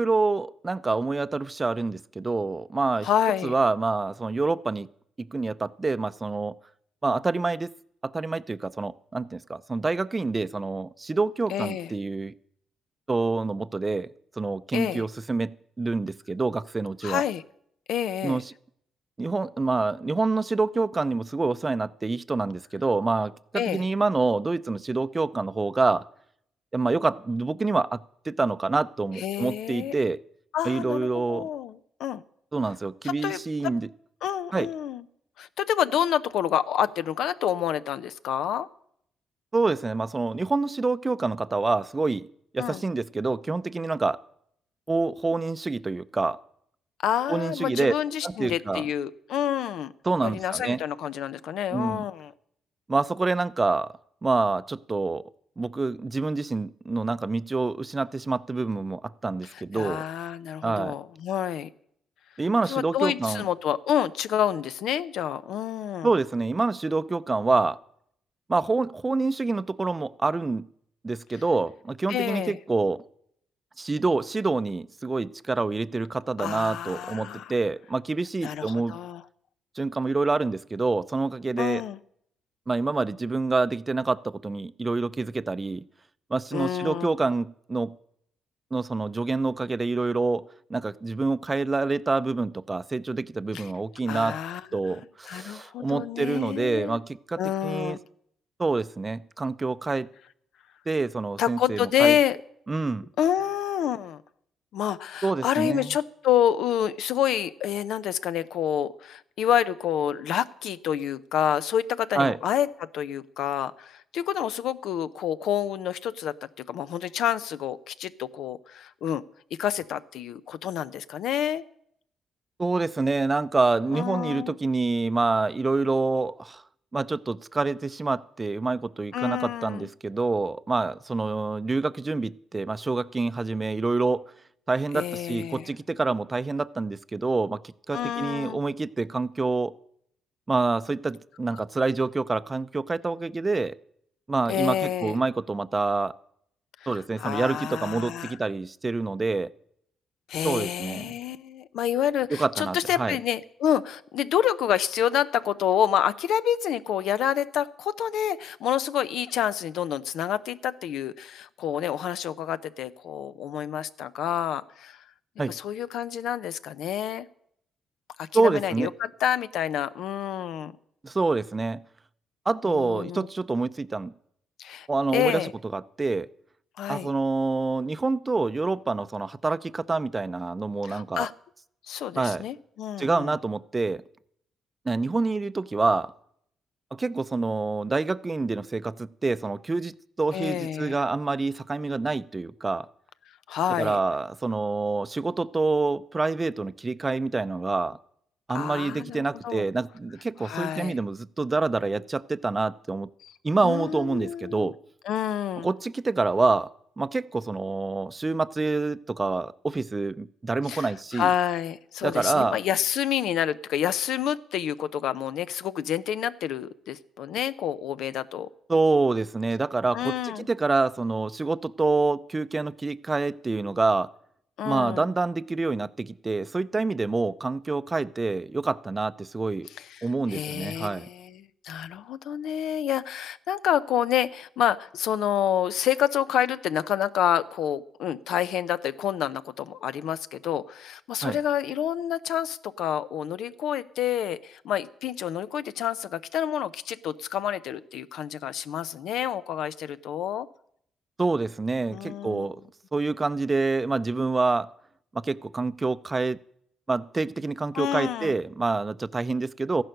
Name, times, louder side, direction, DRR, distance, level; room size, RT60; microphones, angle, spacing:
voice 1, 0.0-3.1 3.4-4.9 5.2-6.5 7.0-7.7 8.1-12.3 13.1-14.1 14.4-17.2 18.2-18.4 19.2-26.1 26.7-28.0 28.2-30.2 30.6-31.5 32.5-33.9 34.5-34.7 39.5-42.3 42.5-44.2 44.9-46.4 47.3-47.9 48.2-48.8 50.0-50.8 51.7-52.0 52.9-53.9 54.2-55.2 55.6-60.0 60.6-61.0 62.4-63.5 66.0-67.8 68.5-70.6 71.0-73.0 73.8-79.0 79.8-81.8 82.7-85.9 86.3-87.9 88.7-90.4 90.7-94.4 94.7-98.0 98.6-100.1 100.9-102.2 102.7-103.1 105.2-105.9 112.1-112.4 122.6-126.6 126.9-134.2 134.7-139.7 140.5-143.7 144.3-146.1 146.9-149.5 150.4-151.2 152.3-153.2 165.4-165.5 168.3-168.9 171.0-171.8 172.5-174.1 174.9-175.4 175.7-176.3 176.9-181.3 182.2-182.4 183.0-184.0 184.9-186.1 186.9-192.9 193.8-198.0 198.5-203.1 203.4-204.8 205.6-206.7 207.0-211.3 212.0-212.6 218.7-224.1 224.6-229.7 230.0-231.1 241.2-241.4 251.2-252.6 252.9-254.7 255.1-256.4 256.9-259.8, right 3 dB, 25° right, 15 dB, 0.5 m, -27 dB
voice 2, 3.0-3.5 11.5-11.9 14.7-15.0 17.0-17.4 17.9-18.4 23.5-23.8 29.2-29.9 30.5-32.2 33.0-33.4 34.2-35.0 35.4-38.7 42.6-42.8 47.0-49.9 50.2-52.3 59.4-61.7 62.7-66.1 72.1-72.6 76.4-77.5 78.4-79.2 81.6-82.0 86.5-87.1 93.5-93.6 94.1-94.6 94.9-97.0 97.4-98.0 101.4-102.4 103.2-104.2 104.7-119.2 119.6-121.6 123.9-124.6 129.1-129.9 134.9-135.7 137.9-138.6 144.5-145.2 146.8-148.4 150.3-165.0 165.5-167.3 168.2-170.8 172.7-173.3 174.6-174.9 175.1-175.5 176.8-177.1 180.8-181.3 181.9-183.3 190.3-191.0 193.5-194.0 198.5-199.7 200.4-200.9 203.2-203.3 203.6-204.7 205.0-205.7 210.7-218.5 219.9-220.5 224.6-225.0 229.8-250.5 251.9-252.5 257.7-258.3, left 10 dB, 80° left, 15 dB, 0.6 m, -28 dB
14.0 x 11.0 x 6.5 m, 0.70 s
cardioid pair, 90°, 0 cm